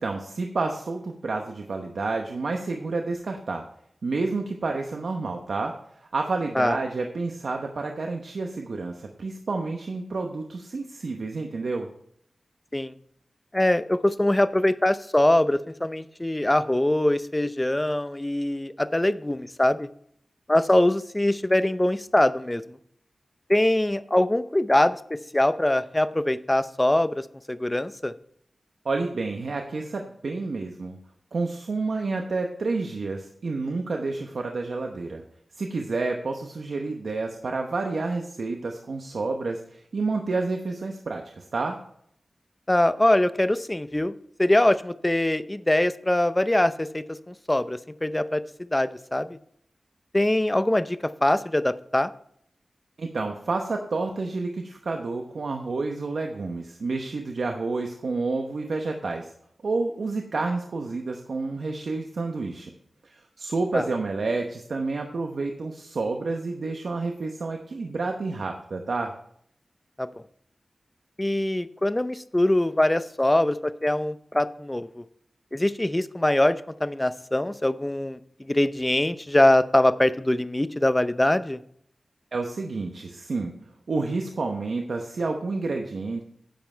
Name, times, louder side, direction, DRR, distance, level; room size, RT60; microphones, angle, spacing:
voice 1, 0.0-3.6 4.0-5.7 6.0-11.9 28.8-31.0 31.3-35.2 35.5-41.8 53.0-59.3 59.6-62.7 63.0-69.1 82.3-83.6 83.9-86.2, right 3 dB, 75° right, 3 dB, 0.9 m, -29 dB
voice 2, 13.5-19.9 20.5-22.6 23.5-28.1 42.7-44.1 44.4-48.4 48.7-49.3 50.1-52.1 63.7-63.9 70.0-70.1 71.2-75.0 75.5-81.6, left 1 dB, 15° left, 13 dB, 0.5 m, -23 dB
10.5 x 7.6 x 4.5 m, 0.67 s
wide cardioid pair, 110°, 0 cm